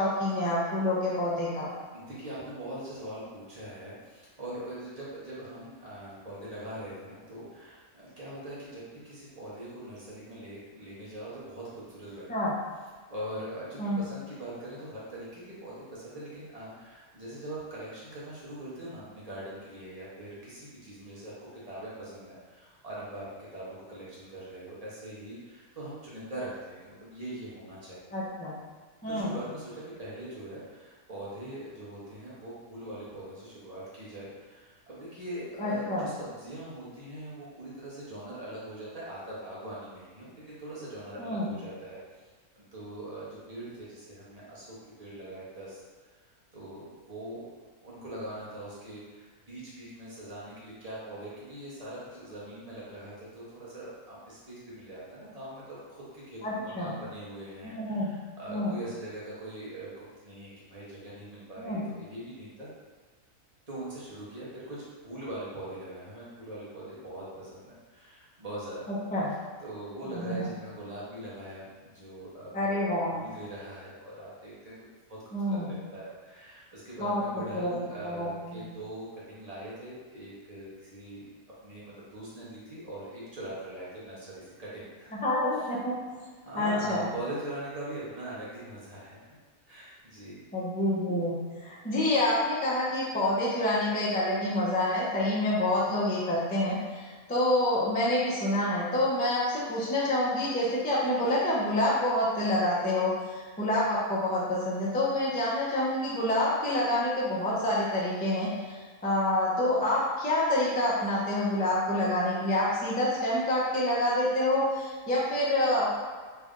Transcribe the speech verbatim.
शौकीन हैं आप फूलों के पौधे का? देखिए, आपने बहुत अच्छा सवाल पूछा है और अ, ज जब जब हम अ, पौधे लगा रहे थे ना तो अ, क्या होता है कि जब भी किसी पौधे को नर्सरी में ले लेके जाओ तो बहुत खूबसूरत लगता है। हाँ। और अ, चूँकि हुँ, पसंद की बात करें तो हर तरीके के पौधे पसंद है लेकिन अ, जैसे जब आप कलेक्शन करना शुरू करते हो ना अपने गार्डन के लिए या फिर किसी भी चीज़ में जैसे आपको किताबें पसंद हैं और अब आप किताबों का कलेक्शन कर रहे हो, ऐसे ही तो हम चुनिंदा रखते हैं कि मतलब ये, ये होना चाहिए। अच्छा। तो हुँ, शुरुआत में सोचा कि पहले जो है पौधे जो होते हैं वो फूल वाले पौधों से शुरुआत की जाए। अब देखिए अ, अच्छा। जो सब्जियाँ होती हैं वो पूरी तरह से जॉनर अलग हो जाता है, आता बागवानी में ही है लेकिन थोड़ा-सा जॉनर अलग हुँ, हो जाता है। तो अ, जो पेड़ थे जैसे हमने अशोक के पेड़ लगाए दस तो वो उनको लगाना था, उसके बीच-बीच में सजाने के लिए क्या पौधे क्योंकि ये सारा कुछ ज़मीन में लग रहा था तो थोड़ा-सा अ, स्पेस भी मिल जाता है ना, गाँव में तो अब खुद के खेतों में अच्छा। मकान बने हुए हैं। हुँ, हुँ, अ, हुँ, कोई ऐसी जगह का कोई अ, गुप्त नहीं है कि भाई जगह नहीं मिल पा रही है, हुँ, तो ये भी नहीं था। तो उनसे शुरू किया, फिर कुछ फूल वाले पौधे लगाए, हमें फूल वाले पौधे बहुत पसंद हैं, बहुत ज़्यादा। अच्छा। तो वो लगाए हुँ, जिनमें गुलाब भी लगा है, जो अ, अभी अरे वाह! फूल दे रहा है और आप देखते हैं तो बहुत खूबसूरत हुँ, लगता है। उसके बाद बहुत में गुड़हल खूबसूरत लगता है। अ, के हुँ, दो कटिंग लाए थे, एक किसी अपने मतलब दोस्त ने दी थी और एक चुरा कर लाए थे नर्सरी से कटिंग। हाँ, अच्छा। पौधे चुराने का भी अपना अलग ही मज़ा है। जी। जी, जी। जी, आपने कहा कि पौधे चुराने का एक अलग ही मज़ा है, सही में बहुत लोग ये करते हैं, तो मैंने भी सुना है। तो मैं आपसे पूछना चाहूँगी जैसे कि आपने बोला कि आप गुलाब बहुत लगाते हो, गुलाब आपको बहुत पसंद है, तो मैं जानना चाहूँगी कि गुलाब के लगाने के बहुत सारे तरीके हैं। अ, तो आप क्या तरीका अपनाते हो गुलाब को लगाने के लिए? आप सीधा स्टेम काट के लगा देते हो या फिर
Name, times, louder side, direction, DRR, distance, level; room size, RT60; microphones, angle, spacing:
voice 1, 0.0-1.7 12.3-12.5 13.8-14.0 28.1-28.5 29.0-29.4 35.6-36.0 41.2-41.5 56.4-56.9 57.6-58.1 58.5-58.7 61.6-61.9 68.9-69.3 70.1-70.5 72.5-73.1 75.3-75.7 77.0-77.7 78.0-78.7 85.2-85.9 86.5-87.1 90.5-115.9, left 1 dB, 10° left, -8 dB, 0.5 m, -27 dB
voice 2, 1.9-12.6 13.1-28.1 29.1-42.2 42.6-46.1 46.5-47.4 47.8-62.7 63.7-68.9 69.6-81.3 81.6-85.1 86.4-89.3 89.7-90.4, right 1 dB, 30° right, -8 dB, 0.8 m, -42 dB
3.4 x 2.6 x 3.6 m, 1.5 s
omnidirectional pair, 1.6 m